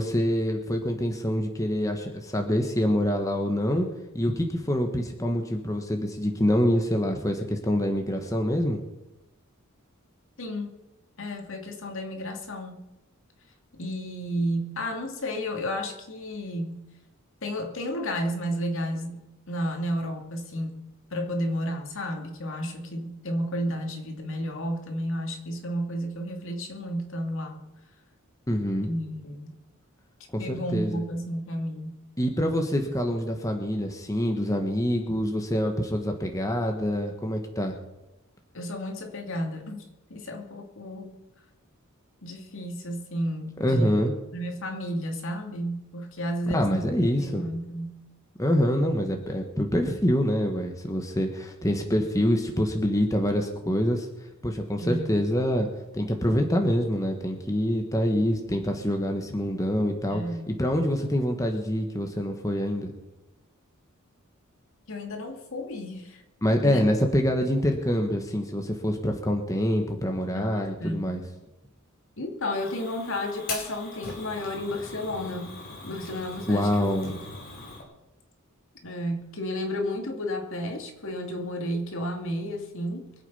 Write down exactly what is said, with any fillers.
Você foi com a intenção de querer achar, saber se ia morar lá ou não? E o que, que foi o principal motivo para você decidir que não ia ser lá? Foi essa questão da imigração mesmo? Sim, é, foi a questão da imigração. E, ah, não sei, eu, eu acho que tem, tem lugares mais legais na, na Europa, assim, para poder morar, sabe? Que eu acho que tem uma qualidade de vida melhor também. Eu acho que isso é uma coisa que eu refleti muito estando lá. Uhum. E com pegou um certeza. pouco, assim, pra mim. E para você ficar longe da família, assim, dos amigos, você é uma pessoa desapegada? Como é que tá? Eu sou muito desapegada. Isso é um pouco difícil, assim, de Aham. pra minha família, sabe? Porque às vezes Ah, eles mas não é entendem isso. muito. Aham, não, mas é, é pro perfil, né, ué? Se você tem esse perfil, isso te possibilita várias coisas, poxa, com certeza tem que aproveitar mesmo, né? Tem que estar aí, tentar se jogar nesse mundão e tal. É. E pra onde você tem vontade de ir que você não foi ainda? Eu ainda não fui. Mas é, nessa pegada de intercâmbio, assim, se você fosse pra ficar um tempo, pra morar e tudo mais. Então, eu tenho vontade de passar um tempo maior em Barcelona. Barcelona é uma cidade que Uau! eu, é, que me lembra muito Budapeste, que foi onde eu morei, que eu amei, assim.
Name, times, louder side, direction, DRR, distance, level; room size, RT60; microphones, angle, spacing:
voice 1, 0.0-3.9 4.1-8.8 28.5-28.9 30.3-30.9 32.2-37.8 43.6-44.1 46.5-47.5 48.4-54.1 54.4-55.7 55.9-62.9 66.4-71.2 76.5-77.2, equal, 15° left, 3 dB, 1.4 m, -26 dB
voice 2, 10.4-10.7 11.2-12.8 13.7-16.8 17.4-20.8 21.1-27.6 28.8-29.5 30.4-32.0 38.5-39.8 40.1-41.1 42.2-44.0 44.3-46.9 47.1-48.0 54.8-55.2 60.1-60.5 64.9-66.2 66.6-66.8 70.3-71.2 72.2-75.5 75.8-77.2 78.8-83.1, equal, 65° left, 3 dB, 2.5 m, -32 dB
Fire, 72.5-77.8, left 3 dB, 45° left, 4.8 m, -40 dB
23.5 x 8.5 x 5.6 m, 0.97 s
head